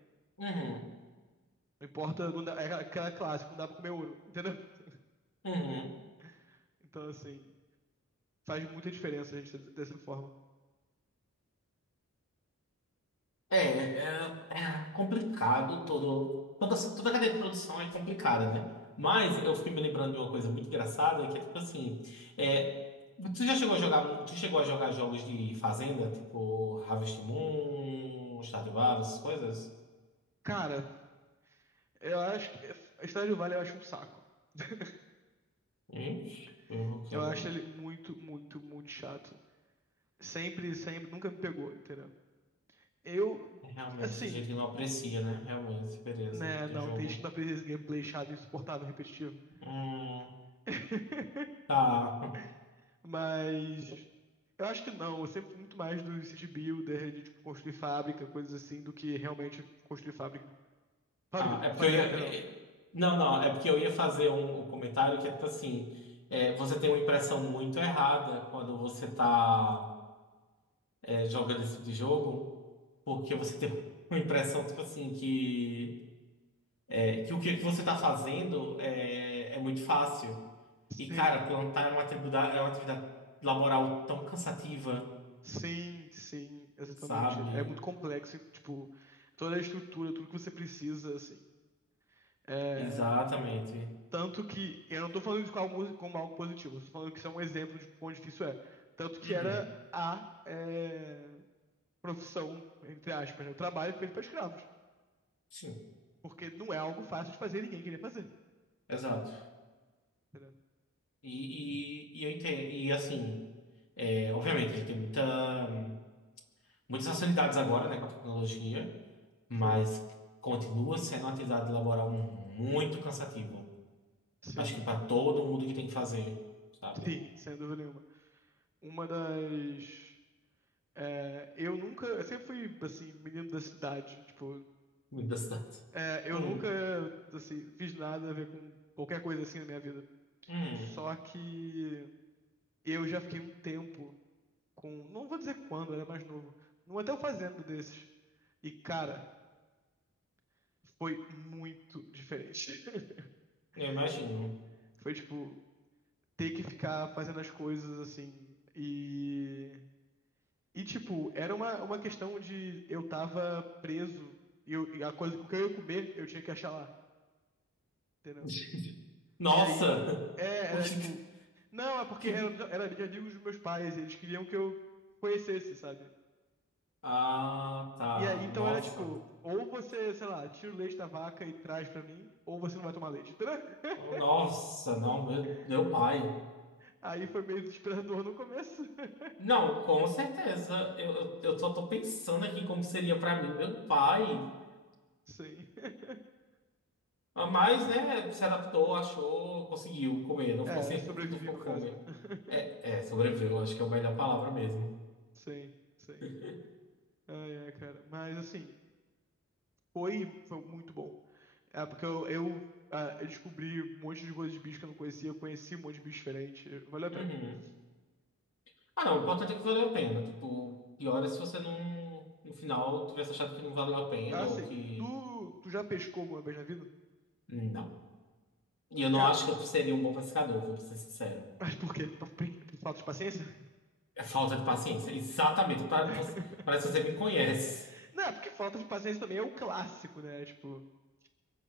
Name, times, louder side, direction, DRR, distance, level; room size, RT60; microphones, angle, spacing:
voice 1, 0.4-0.8 5.4-5.9 13.5-16.3 16.6-18.7 19.0-22.7 23.2-29.7 35.9-37.4 43.8-47.1 49.6-50.3 51.7-52.4 61.4-62.4 62.9-65.9 66.3-69.9 71.0-72.4 73.1-73.8 74.1-75.9 76.9-80.4 81.0-83.0 83.4-85.1 87.1-87.7 92.8-93.9 99.2-99.6 105.5-105.8 108.9-109.4 111.2-113.4 114.0-115.9 116.9-118.9 119.5-120.0 120.4-123.7 124.6-126.4 126.8-127.0 135.1-135.6 136.3-136.6 140.5-140.9 153.8-154.6 168.4-168.9 169.4-170.2 170.7-171.1 172.3-172.4 177.0-179.1 184.0-186.4 189.4-194.5 197.4-201.2 201.5-202.0 202.5-205.0 206.2-206.6 217.1-217.6 219.0-225.1 227.5-228.0 228.9-231.5 234.2-236.3 236.7-237.8, left 2 dB, 70° left, 2 dB, 2.3 m, -32 dB
voice 2, 1.8-4.6 4.9-5.0 6.2-6.6 6.9-7.5 8.5-10.3 30.4-30.9 32.0-34.2 34.5-35.0 36.7-39.3 40.2-42.1 43.0-43.6 44.0-44.5 46.3-49.4 50.7-51.5 52.3-52.5 53.0-54.1 54.6-59.6 59.9-60.4 61.3-62.3 80.9-81.3 85.4-91.4 92.5-93.1 94.1-99.7 99.9-101.4 102.0-104.6 106.2-108.3 110.3-110.5 119.6-119.8 124.4-124.8 126.9-128.0 128.8-130.2 131.0-134.6 135.9-140.0 140.4-142.1 142.8-144.1 144.8-146.5 146.9-148.0 148.6-149.2 151.0-153.3 153.7-154.0 155.0-155.6 156.4-159.8 160.7-164.3 164.7-166.9 168.2-168.5 169.5-169.9 170.4-171.2 171.7-174.7 175.2-176.1 178.1-179.2 179.4-184.2 185.5-185.6 186.8-189.3 195.3-196.2 200.7-202.6 205.4-205.7 206.1-206.2 207.3-208.7 209.9-212.6 212.9-217.3 224.3-224.7 225.0-226.9 229.1-229.3 231.6-233.6 236.0-236.7 237.9-240.8, right 1 dB, 10° right, 5 dB, 0.8 m, -39 dB
23.5 x 7.9 x 6.7 m, 1.3 s
head